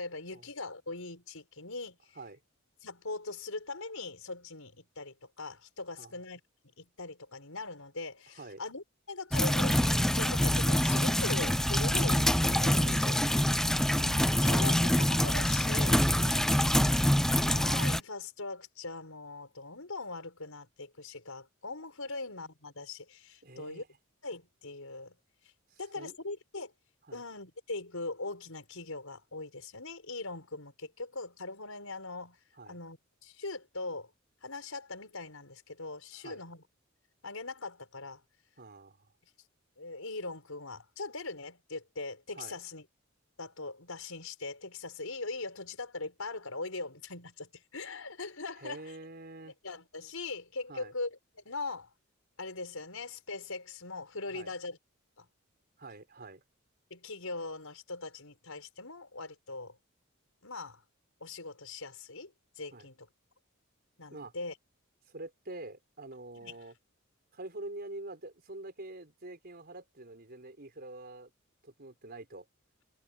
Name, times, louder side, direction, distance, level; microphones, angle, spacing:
voice 1, 0.0-2.0 2.8-6.4 6.8-13.2 14.0-16.0 17.3-23.8 24.2-25.1 25.8-26.7 27.1-32.4 32.7-34.1 34.4-36.6 37.2-38.2 39.8-42.8 43.4-48.8 49.5-51.2 51.5-51.9 52.4-54.8 55.2-55.3 56.9-59.8 60.4-60.8 61.2-62.3 62.6-62.9 64.0-64.5 66.4-66.5, left 3 dB, 80° left, 5.3 m, -41 dB
voice 2, 8.3-8.6 12.8-14.0 16.1-16.5 23.4-23.9 25.7-26.2 27.1-27.2 32.6-32.8 36.1-36.4 38.6-39.1 42.3-42.6 48.6-49.5 50.7-50.9 54.3-54.5 55.8-56.4 62.7-62.9 64.1-64.3 65.1-66.7 67.3-71.3 71.6-72.5, right 2 dB, 50° right, 4.9 m, -46 dB
sound 1, 9.3-18.0, equal, ahead, 0.4 m, -26 dB
head